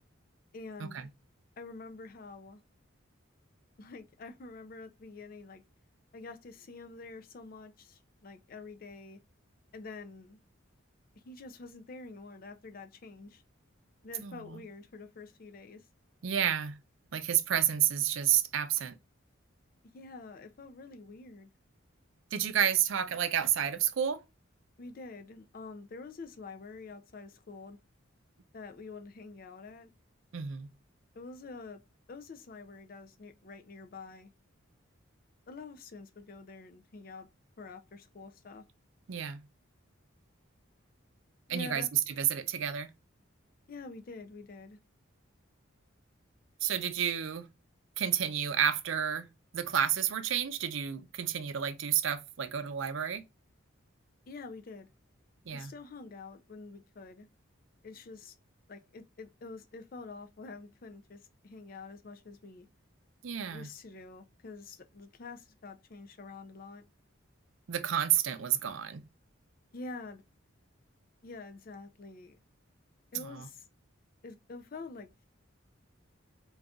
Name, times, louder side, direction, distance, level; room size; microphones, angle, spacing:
voice 1, 0.5-1.1 1.6-2.6 3.8-5.6 6.1-9.2 9.7-10.4 11.2-13.4 14.0-15.9 19.9-21.5 24.8-27.8 28.5-29.9 31.1-31.8 32.1-34.3 35.5-37.3 37.6-38.6 41.5-41.9 43.7-44.8 54.3-54.9 55.5-57.3 57.8-58.4 58.7-62.7 63.5-66.8 69.7-70.2 71.2-72.4 73.1-73.7 74.2-75.1, left 3 dB, 45° left, 0.4 m, -47 dB
voice 2, 14.2-14.6 16.2-16.7 17.1-18.9 22.3-24.2 30.3-30.7 39.1-39.4 41.5-42.9 46.6-47.5 48.0-49.3 49.5-53.2 55.5-55.7 63.2-63.7 67.7-69.0 73.1-73.5, right 9 dB, 70° right, 0.5 m, -30 dB
3.9 x 2.3 x 3.5 m
head